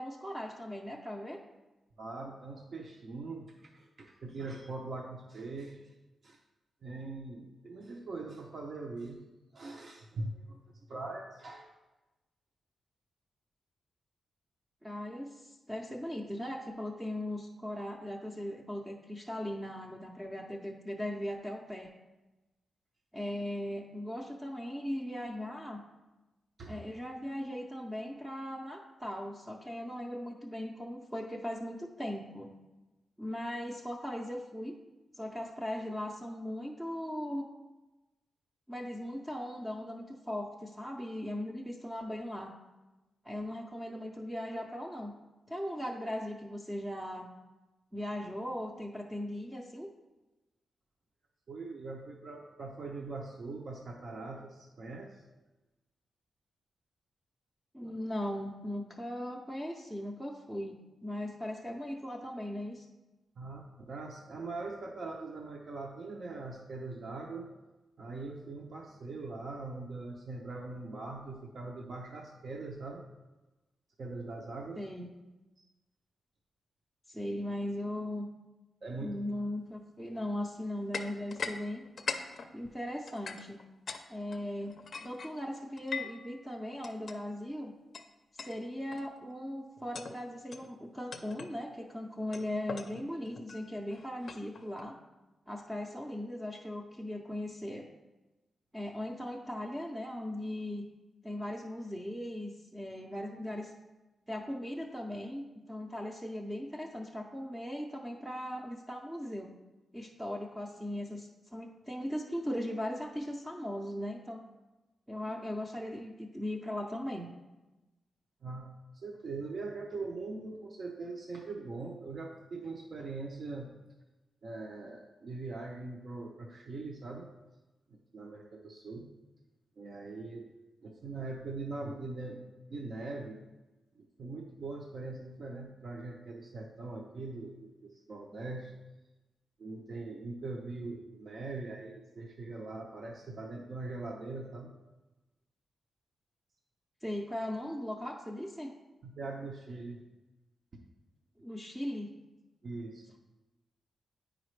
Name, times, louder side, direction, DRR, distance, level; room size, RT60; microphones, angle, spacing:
voice 1, 0.0-1.4 14.8-21.9 23.1-25.8 26.7-32.5 33.2-34.7 35.1-37.5 38.7-42.5 43.2-45.1 45.5-47.3 47.9-49.9 57.7-62.9 74.8-75.1 77.1-78.3 79.0-81.8 82.5-83.6 84.1-84.7 85.0-87.7 88.3-94.9 95.5-97.8 98.7-100.9 101.2-103.7 104.3-109.5 109.9-114.4 115.1-117.3 147.0-148.7 151.4-152.1, left 1 dB, 10° right, -1 dB, 0.5 m, -38 dB
voice 2, 2.0-5.8 6.2-6.4 6.8-9.2 9.5-10.6 10.9-11.6 26.6-26.8 51.5-55.2 57.8-57.9 63.4-67.5 68.0-73.0 74.0-74.9 75.6-75.7 78.8-79.2 118.4-118.7 118.9-123.7 124.4-127.3 127.9-129.1 129.8-130.5 130.8-132.4 132.7-133.4 134.0-138.7 139.6-144.7 149.0-150.0 152.6-153.1, right 3 dB, 50° right, 0 dB, 0.6 m, -41 dB
sound 1, 80.9-81.6 81.9-84.0 84.3-86.3 86.8-87.2 87.9-88.1 88.4-88.6 88.9-89.2 89.8-90.2 90.5-90.7 91.1-91.6 92.3-94.8, left 5 dB, 50° left, 0.5 m, -41 dB
9.0 x 5.0 x 3.2 m, 1.1 s
wide cardioid pair, 135°, 0 cm